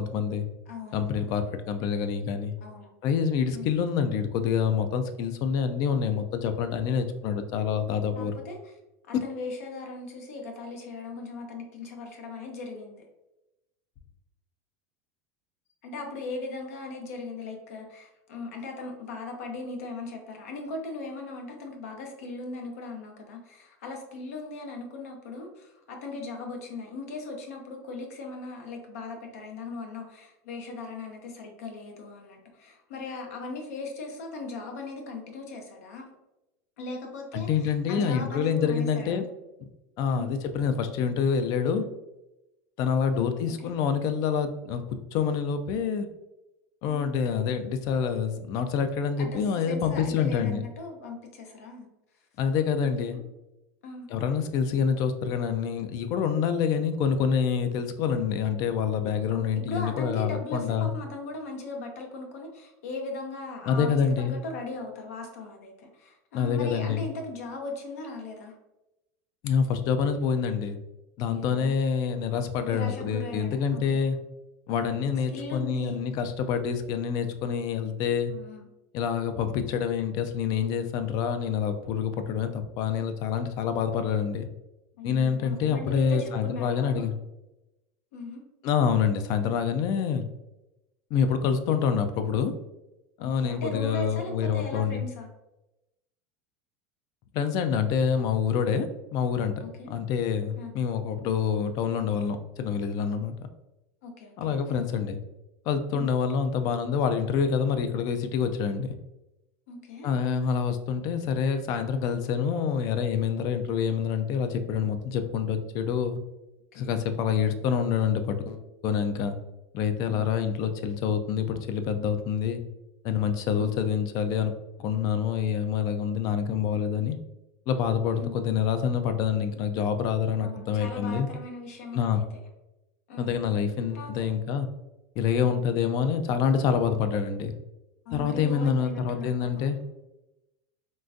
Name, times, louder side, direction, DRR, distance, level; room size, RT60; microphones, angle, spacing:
voice 1, 0.0-0.5 0.9-2.5 3.0-8.3 9.1-9.2 37.3-39.3 40.0-41.9 42.8-46.1 46.8-50.6 52.4-53.2 54.1-60.9 63.7-64.4 66.3-67.0 69.4-70.8 71.2-74.2 74.7-78.3 78.9-84.5 85.0-87.1 88.6-90.2 91.1-92.5 93.2-95.0 97.3-99.6 99.9-103.3 104.4-105.2 105.7-108.9 110.0-116.2 116.7-119.4 119.7-122.6 123.0-124.5 124.8-127.2 127.7-131.3 131.9-132.2 133.2-134.7 135.2-137.5 138.1-139.8, left 7 dB, 50° left, 9 dB, 0.4 m, -27 dB
voice 2, 0.7-1.7 2.6-3.0 3.5-3.7 8.1-8.8 9.1-13.0 15.8-36.1 36.8-39.2 40.1-40.3 43.1-43.3 43.6-43.7 46.9-47.1 49.2-51.9 53.0-53.2 53.8-54.1 59.3-68.6 71.3-71.7 72.7-74.1 74.7-76.0 78.3-78.7 85.0-87.1 88.1-88.4 93.2-95.3 99.6-99.9 100.6-100.8 104.0-104.9 105.9-106.1 109.7-110.1 116.7-116.9 120.0-120.3 123.6-123.8 128.1-128.4 130.4-132.4 133.1-133.4 133.9-134.3 138.1-139.8, left 3 dB, 80° left, 3 dB, 0.7 m, -39 dB
3.7 x 2.5 x 2.5 m, 0.95 s
supercardioid pair, 120°, 8 cm